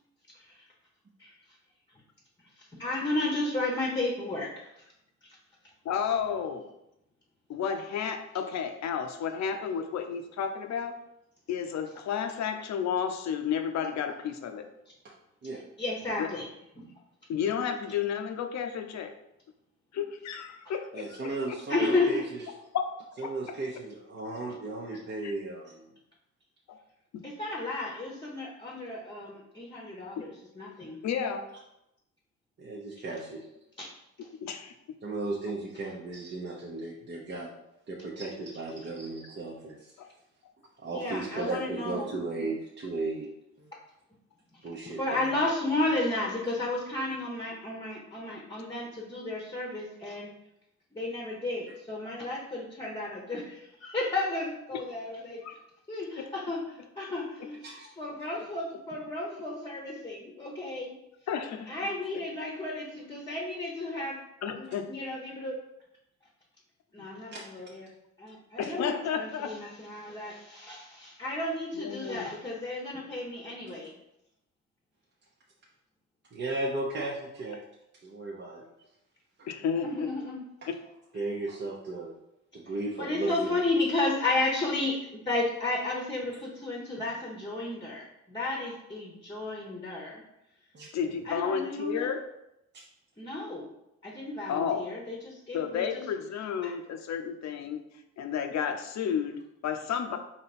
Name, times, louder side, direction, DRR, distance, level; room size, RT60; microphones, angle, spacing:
voice 1, 2.7-4.7 5.2-5.3 15.8-16.5 16.8-16.9 21.7-22.2 27.2-31.0 33.8-33.9 40.9-42.1 44.6-44.7 45.0-50.3 50.9-55.4 55.9-57.6 58.0-60.9 61.7-64.2 64.5-65.6 66.9-67.9 68.2-73.9 79.8-80.4 83.0-85.0 85.2-90.2 91.2-92.1 93.2-93.7 94.0-96.0 96.6-96.7, left 2 dB, 15° left, -2 dB, 1.0 m, -33 dB
voice 2, 5.8-6.6 7.5-10.9 11.5-14.6 16.2-16.3 17.3-19.1 19.9-21.6 22.7-23.3 25.2-25.3 26.7-26.8 27.1-27.2 30.2-30.3 31.0-31.4 34.4-34.7 54.7-54.8 55.4-55.6 56.2-56.3 61.3-61.9 64.4-64.9 68.6-69.6 71.8-72.3 79.5-79.9 80.7-80.8 90.9-92.2 94.5-94.8 95.5-97.8 98.2-100.2, left 7 dB, 65° left, 6 dB, 0.7 m, -32 dB
voice 3, 20.9-22.4 23.2-25.9 32.6-33.5 35.0-37.5 37.9-39.9 40.8-43.3 43.6-43.7 44.6-45.2 57.6-57.9 67.3-67.6 76.3-77.6 78.0-78.6 79.4-79.5 81.1-82.1 82.5-83.6 90.7-90.9 92.7-92.8, right 2 dB, 35° right, -4 dB, 0.9 m, -35 dB
4.1 x 3.0 x 4.2 m, 0.84 s
cardioid pair, 90°, 30 cm